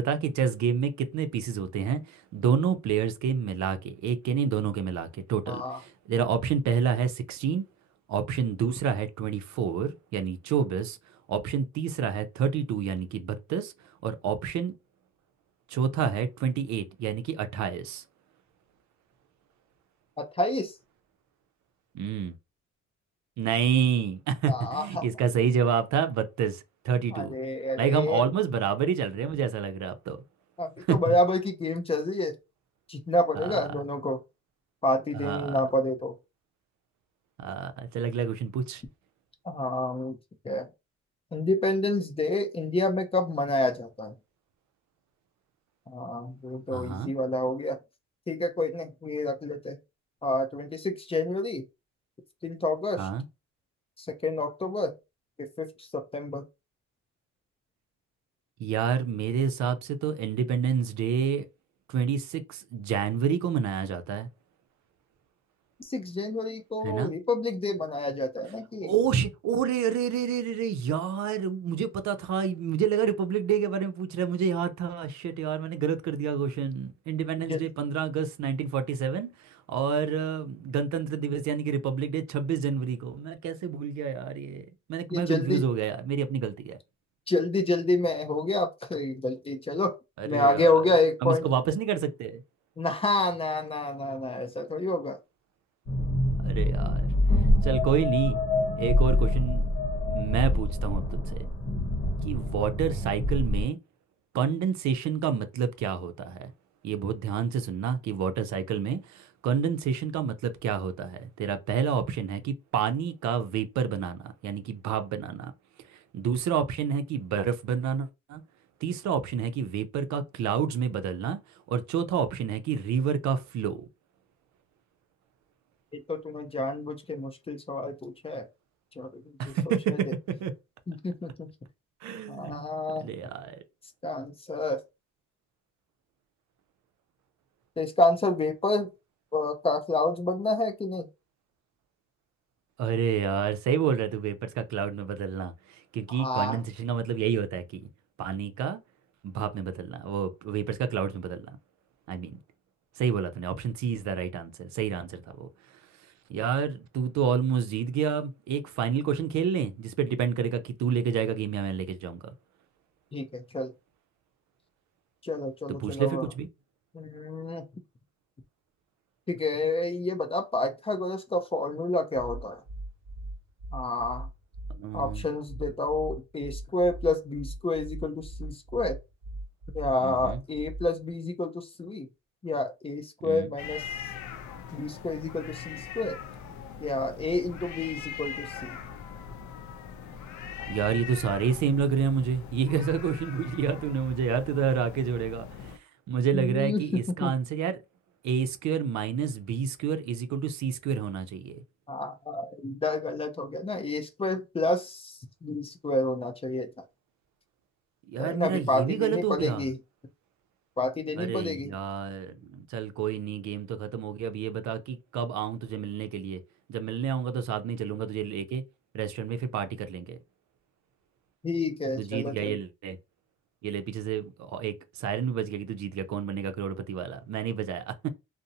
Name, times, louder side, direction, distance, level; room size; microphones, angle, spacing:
voice 1, 0.0-7.6 8.1-11.0 11.3-13.7 14.0-14.7 15.7-18.0 21.9-22.3 23.4-27.4 27.8-30.2 30.9-31.1 33.4-33.7 35.1-35.6 37.4-38.8 46.7-47.1 53.0-53.2 58.6-61.5 61.9-64.3 66.8-67.1 68.8-86.8 90.2-90.7 91.2-92.4 96.4-97.0 97.6-98.4 98.8-99.7 100.1-101.2 102.2-103.8 104.3-106.5 106.8-115.5 115.9-118.4 118.8-121.4 121.7-123.8 129.4-130.1 130.4-130.5 132.0-132.7 133.0-133.6 142.8-147.8 148.2-148.8 149.2-151.5 152.1-152.4 153.0-155.5 156.3-162.2 165.8-166.5 174.7-175.2 180.0-180.4 183.2-183.5 190.7-195.8 196.1-197.8 198.2-201.6 208.1-209.6 211.2-216.4 216.7-218.6 218.9-220.2 222.0-223.0 223.6-228.1, right 7 dB, 70° right, 0.5 m, -29 dB
voice 2, 5.5-5.8 20.2-20.7 24.5-25.0 27.1-28.2 30.6-32.4 32.9-34.2 34.8-36.1 39.4-40.2 40.4-40.7 41.3-44.1 45.9-47.8 48.3-49.8 50.2-51.6 52.4-53.1 54.0-54.9 55.4-56.4 65.8-68.9 77.4-77.6 85.1-85.6 87.3-90.0 90.2-91.5 92.8-95.2 125.9-128.5 129.0-129.5 129.9-130.0 130.9-131.5 132.3-133.1 134.0-134.8 137.8-138.9 139.3-141.1 146.1-146.6 163.1-163.7 165.2-166.3 166.9-167.6 169.3-172.6 173.7-174.3 174.9-179.0 179.7-182.1 182.4-184.1 184.7-186.2 186.8-188.8 196.3-197.3 201.9-206.7 208.2-209.8 210.8-211.7 221.4-222.6, left 2 dB, 20° left, 0.4 m, -29 dB
sound 1, 95.9-103.6, left 1 dB, 40° left, 0.9 m, -26 dB
sound 2, 172.1-181.1, right 1 dB, 40° right, 1.1 m, -39 dB
sound 3, 183.6-195.8, left 8 dB, 75° left, 0.5 m, -41 dB
2.6 x 2.0 x 2.7 m
cardioid pair, 90°, 30 cm